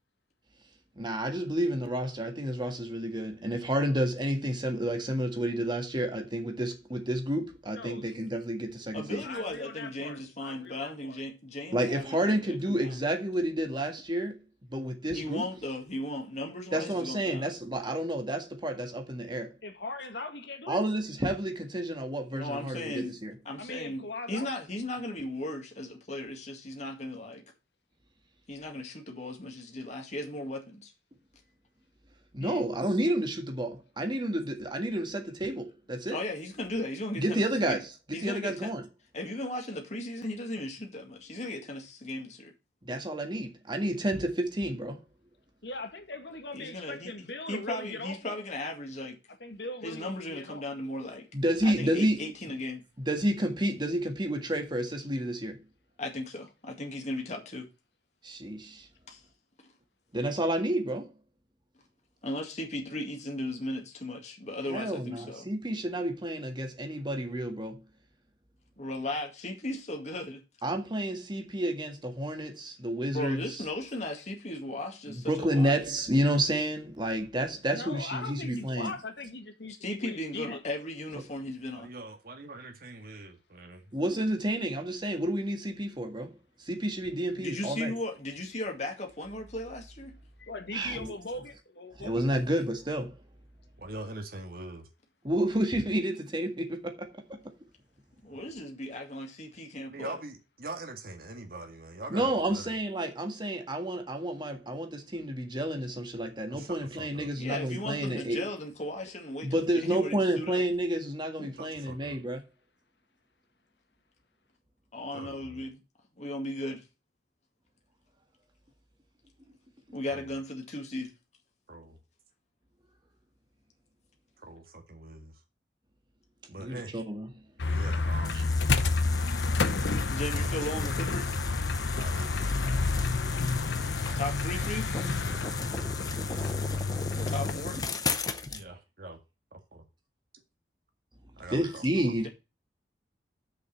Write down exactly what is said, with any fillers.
Nah, I just believe in the roster. I think this roster is really good, and if Harden does anything sim- like similar to what he did last year, I think with this with this group, I think they can definitely get to second. Ability-wise, I think James is fine, but I don't think James. James like if Harden could do exactly what he did last year, but with this, he group, won't though. He won't. Numbers. That's what I'm saying. That's like I don't know. That's the part that's up in the air. If Harden's out, he can't do it. All of this is heavily contingent on what version no, of Harden saying, did this year. I'm I saying mean, he's not. He's not going to be worse as a player. It's just he's not going to like. He's not going to shoot the ball as much as he did last year. He has more weapons. No, I don't need him to shoot the ball. I need him to. I need him to set the table. That's it. Oh yeah, he's gonna do that. He's gonna get, get the other guys. Get he's the other guys going. And if you've been watching the preseason, he doesn't even shoot that much. He's gonna get ten assists a game this year. That's all I need. I need ten to fifteen, bro. Yeah, I think they're really gonna he's be gonna, expecting he, Bill he to probably, really get He's off. probably gonna average like. I think Bill. His numbers are gonna come down to more like. Does he? I think does eight, he? eighteen a game. Does he compete? Does he compete with Trey for assist leader this year? I think so. I think he's gonna be top two. Sheesh. Then that's all I need, bro. Unless C P three eats into his minutes too much, but otherwise Hell I think nah. so. C P should not be playing against anybody real, bro. Relax, C P's so good. I'm playing C P against the Hornets, the Wizards. Bro, this notion that C P is washed is Brooklyn Nets. You know what I'm saying? Like that's that's no, who he, he should be playing. I think he just needs C P being good on every uniform he's been on. Yo, why do you entertain Wiz, man? What's entertaining? I'm just saying, what do we need C P for, bro? C P should be D M P. Did you see who? Did you see our backup point guard play last year? What D P over Bogut? It wasn't that good, but still. Why do y'all entertain Wiz? What, what do you mean entertain me, bro? What is this be acting like C P can't play? Y'all be y'all entertain anybody, man. Y'all no, I'm saying like I'm saying I want I want my I want this team to be gelling and some shit like that. No point in playing niggas who's yeah, not gonna be playing in May. Gel, then Kawhi shouldn't wait. But there's no point in playing niggas who's not gonna be playing in May, bro. All I know is we we gonna be good. We got a gun for the two seed. Bro. Bro fucking Wiz. But hey. Trouble, man. Yeah. James, you still low on the Clippers? Top three, three? Top four? Yeah, yeah, top four. Fifth seed.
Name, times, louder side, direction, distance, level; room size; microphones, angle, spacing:
voice 1, 1.0-9.2 11.7-14.4 14.7-15.5 16.7-19.5 20.7-23.3 32.3-36.2 37.2-38.8 42.8-45.0 51.3-52.3 53.1-55.6 58.2-58.9 60.1-61.1 64.7-67.8 70.6-73.6 75.1-78.9 83.9-86.3 86.6-87.9 90.7-91.1 92.0-93.1 95.2-97.4 102.1-108.4 109.4-112.4 126.6-127.3 128.3-128.4 141.5-142.3, right 1 dB, 25° right, 1.7 m, -30 dB
voice 2, 7.7-8.1 9.2-11.2 19.6-20.8 23.6-24.5 32.4-32.6 45.6-48.4 49.4-50.6 77.7-80.6 90.4-92.2 108.1-108.5 111.4-111.5, left 2 dB, 70° left, 1.8 m, -40 dB
voice 3, 8.9-13.0 15.1-17.4 22.3-23.2 23.5-27.4 28.5-30.9 36.1-37.8 38.1-38.7 39.1-42.5 46.5-47.1 47.5-49.2 49.8-51.3 51.6-52.8 56.0-57.7 59.1-59.2 62.2-65.5 68.8-70.4 73.1-75.7 79.8-81.9 87.4-90.2 98.2-100.2 107.4-110.6 114.9-115.8 116.2-116.8 119.9-121.1 130.1-131.3 134.2-134.9 137.1-137.8, left 1 dB, 40° left, 2.0 m, -36 dB
voice 4, 81.7-83.8 93.8-94.9 99.9-102.7 106.5-107.3 111.6-112.3 115.1-115.6 120.1-120.3 121.7-122.0 124.4-125.4 126.5-126.9 127.6-128.4 130.2-130.8 131.9-132.9 135.6-135.8 138.5-139.2 139.7-139.8 141.4-142.1, right 2 dB, 55° right, 2.0 m, -43 dB
sound 1, 127.6-137.9, left 3 dB, 90° left, 0.7 m, -29 dB
High Speed Wall Crash OS, 128.2-138.6, left 4 dB, 20° left, 0.6 m, -37 dB
6.6 x 5.5 x 6.7 m
head